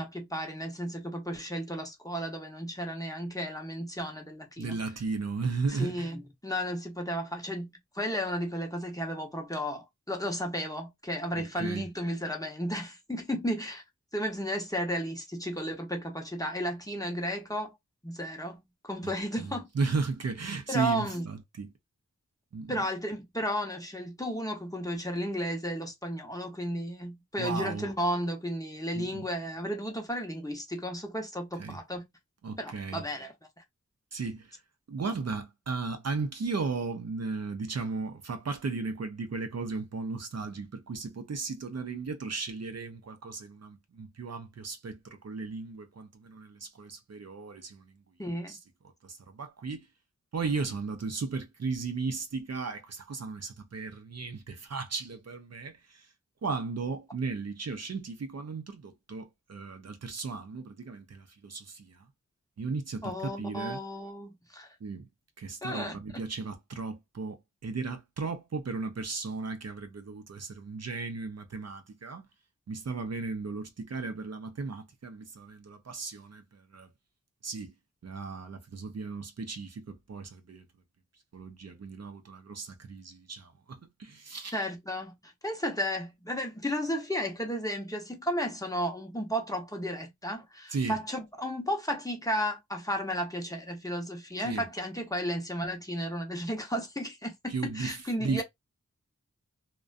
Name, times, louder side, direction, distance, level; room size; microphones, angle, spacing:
voice 1, 0.0-4.8 5.7-13.8 14.1-17.7 18.0-19.7 20.7-21.2 22.7-32.0 32.6-33.3 48.2-48.5 63.0-64.7 65.6-66.0 84.5-98.4, equal, 10° left, 0.7 m, -33 dB
voice 2, 4.6-6.1 11.3-11.9 19.0-19.1 19.4-21.7 22.5-22.8 27.4-27.9 29.0-29.3 31.6-31.8 32.4-33.0 34.1-34.6 34.9-47.9 48.5-48.6 49.0-49.9 50.3-56.1 56.4-62.0 62.6-63.8 64.8-65.1 65.4-72.3 72.7-76.9 77.4-77.7 78.0-80.7 81.3-84.6 90.7-91.0 94.4-94.6 97.5-98.4, right 4 dB, 55° right, 0.5 m, -35 dB
2.4 x 2.1 x 2.4 m
wide cardioid pair, 50°, 30 cm